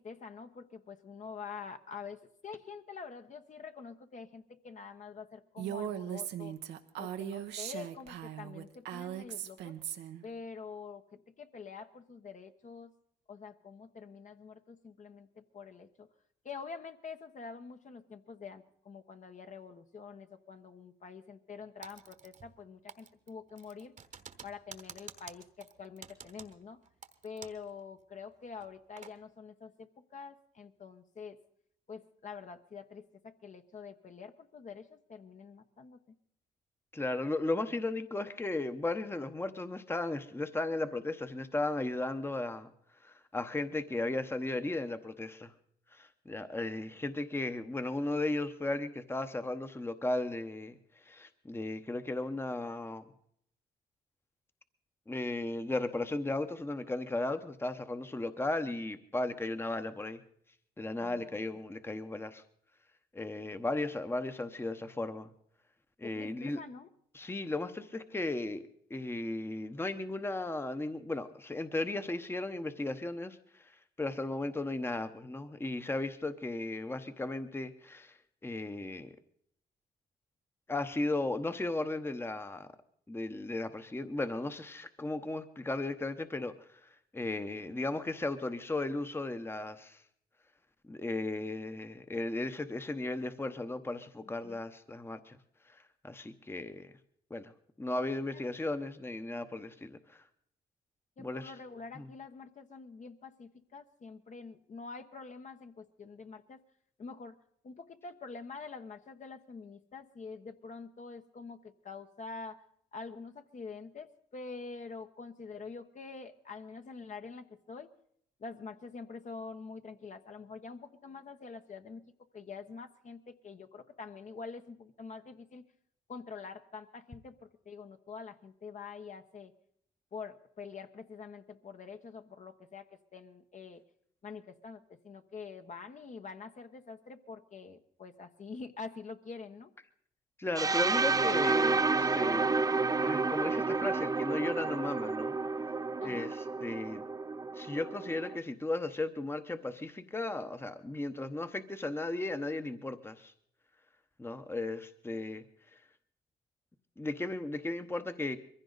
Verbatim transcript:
tristeza, ¿no? Porque pues uno va a veces, sí hay gente, la verdad, yo sí reconozco que hay gente que nada más va a ser como You're listening alboroto, to o que no Audio sé, como que Shagpile también with se ponen medios Alex locos, Benson. pero gente que pelea por sus derechos, o sea, cómo terminas muerto simplemente por el hecho, que obviamente eso se daba mucho en los tiempos de antes, como cuando había revoluciones o cuando un país entero entraba en protesta, pues mucha gente tuvo que morir para tener el país que actualmente tenemos, ¿no? Pero creo que ahorita ya no son esas épocas, entonces, pues la verdad sí da tristeza que el hecho de pelear por tus derechos terminen matándote. Claro, lo, lo más irónico es que varios de los muertos no estaban, est- no estaban en la protesta, sino estaban ayudando a, a gente que había salido herida en la protesta. Ya, eh, gente que, bueno, uno de ellos fue alguien que estaba cerrando su local de, de creo que era una eh, de reparación de autos, una mecánica de autos, estaba cerrando su local y pa, le cayó una bala por ahí. De la nada le cayó, un- le cayó un balazo. Eh, varios, varios han sido de esa forma. Qué Eh, tristeza, li- ¿no? sí, lo más triste es que eh, no hay ninguna, ningún- bueno, se- en teoría se hicieron investigaciones, pero hasta el momento no hay nada, pues, ¿no? Y se ha visto que básicamente eh, ha sido, no ha sido orden de la, del- de, la presidenta, bueno, no sé si- cómo, cómo explicar directamente, pero eh, digamos que se autorizó el uso de las, eh, el- ese, ese nivel de fuerza, ¿no? Para sofocar Ujú. las, las marchas. Así que, bueno, no ha habido investigaciones ni nada por el estilo. Que Por por lo eso, regular aquí las marchas son bien pacíficas, siempre no hay problemas en cuestión de marchas. A lo mejor un poquito el problema de las marchas de las feministas si es de pronto es como que causa algunos accidentes, pero considero yo que al menos en el área en la que estoy, las marchas siempre son muy tranquilas. A lo mejor ya un poquito más hacia la Ciudad de México, que ya es más gente, que yo creo que también igual es un poquito más difícil controlar tanta gente, porque te digo, no toda la gente va y hace por pelear precisamente por derechos o por lo que sea que estén eh, manifestándote, sino que van y van a hacer desastre porque pues así, así lo quieren, ¿no? claro, pero mira que, eh, como dice esta frase, el que no llora no mama, ¿no? Ajá. Este, si yo considero que si tú vas a hacer tu marcha pacífica, o sea, mientras no afectes a nadie, a nadie le importas, ¿no? Este, ¿de qué me, de qué me importa que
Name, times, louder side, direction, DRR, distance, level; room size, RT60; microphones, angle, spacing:
voice 1, 0.0-6.5 7.0-9.7 10.2-12.9 13.3-16.1 16.4-23.9 24.4-26.8 27.2-31.4 31.9-36.2 61.0-61.4 66.0-66.9 94.4-94.6 97.9-98.2 101.2-106.6 107.0-107.4 107.6-112.6 112.9-117.9 118.4-122.0 122.3-125.6 126.1-129.5 130.1-133.8 134.2-139.7 146.0-146.3, left 5 dB, 45° left, 7 dB, 1.1 m, -46 dB
Female speech woman speaking, 5.6-10.2, right 11 dB, 90° right, 1.0 m, -39 dB
Typing, 21.8-22.6 22.9-27.7 28.0-28.1 28.6-29.1, right 6 dB, 45° right, 1.2 m, -50 dB
voice 2, 36.9-42.7 43.0-45.5 45.9-50.8 51.1-53.1 55.1-60.2 60.8-62.4 63.1-65.3 66.0-66.6 67.1-68.6 68.9-73.7 74.0-78.2 78.4-79.1 80.7-82.7 83.1-86.6 86.8-90.0 90.9-95.4 95.7-96.9 97.3-97.5 97.8-100.2 101.2-101.5 101.9-102.1 140.4-142.5 143.0-145.4 145.6-145.7 146.0-147.0 147.5-153.3 154.2-155.4 155.7-155.8 157.0-158.4, left 2 dB, 15° left, 10 dB, 0.9 m, -35 dB
sound 1, 140.5-148.4, right 4 dB, 20° right, 0.6 m, -30 dB
22.0 x 15.5 x 4.0 m, 0.68 s
cardioid pair, 75°, 17 cm